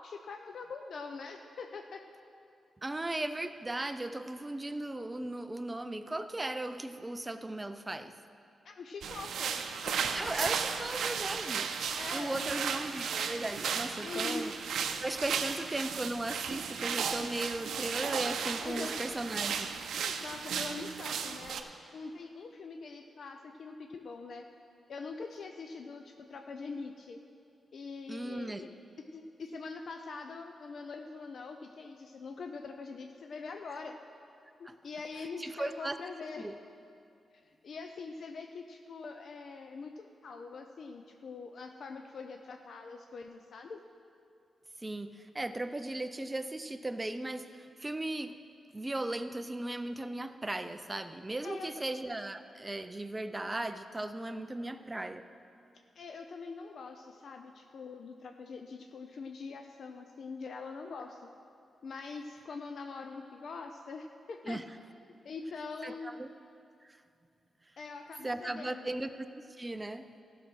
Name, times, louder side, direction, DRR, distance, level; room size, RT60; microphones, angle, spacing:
voice 1, 0.0-2.0 8.6-10.0 12.0-12.7 14.0-14.4 18.6-19.0 20.0-24.5 24.9-27.2 27.7-28.7 29.1-34.0 34.6-36.5 37.5-43.8 51.4-51.7 56.0-61.2 61.8-64.6 65.2-66.2 67.8-69.0, left 4 dB, 60° left, 5 dB, 0.5 m, -43 dB
voice 2, 2.8-8.1 10.1-11.7 12.1-14.5 15.0-19.7 28.1-28.7 34.6-34.7 35.4-36.0 36.4-36.6 44.8-48.3 48.7-55.2 64.5-64.6 65.8-66.3 66.8-67.0 68.2-69.3 69.6-70.1, right 2 dB, 15° right, 9 dB, 0.5 m, -37 dB
sound 1, 9.0-21.6, right 6 dB, 90° right, 0.6 m, -35 dB
15.0 x 6.0 x 6.2 m, 2.5 s
wide cardioid pair, 115°, 0 cm